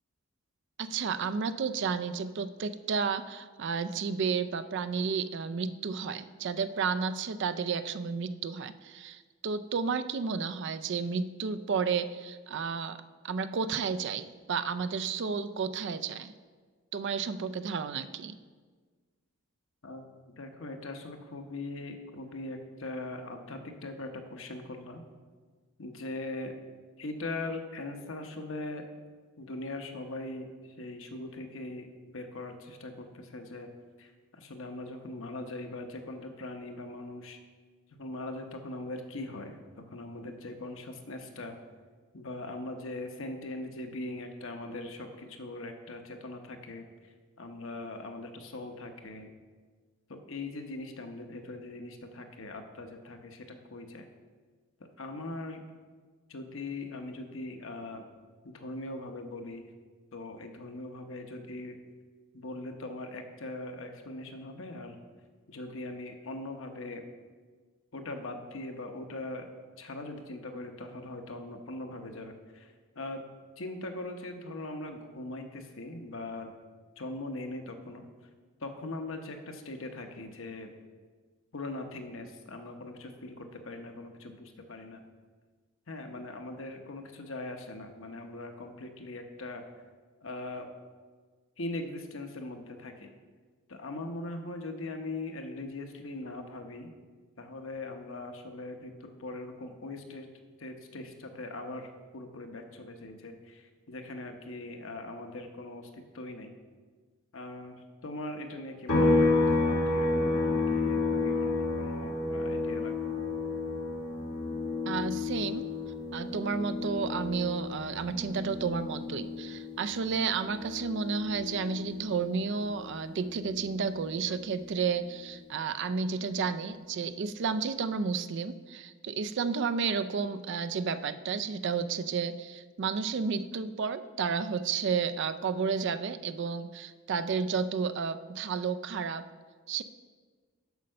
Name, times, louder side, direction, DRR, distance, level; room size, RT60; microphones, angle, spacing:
voice 1, 0.8-13.0 13.2-16.3 16.9-18.4 114.9-115.7 116.1-139.3 139.7-139.8, right 5 dB, 55° right, 11 dB, 0.4 m, -32 dB
voice 2, 19.8-25.0 25.8-26.5 27.0-28.8 29.4-30.5 30.8-33.7 34.0-37.4 38.0-41.5 42.1-46.8 47.4-49.3 50.1-54.1 55.0-55.6 56.3-58.0 58.4-59.7 60.1-61.8 62.3-65.0 65.5-67.0 67.9-69.5 69.8-73.2 73.6-76.5 77.0-78.0 78.6-80.7 81.5-85.0 85.9-89.6 90.2-90.7 91.6-93.1 93.7-96.9 97.4-100.3 100.6-105.9 106.1-106.5 107.3-113.2, left 2 dB, 60° left, 5 dB, 0.9 m, -41 dB
sound 1, 108.9-122.4 122.8-125.0, left 3 dB, 80° left, 1.6 m, -31 dB
8.1 x 5.3 x 6.5 m, 1.5 s
head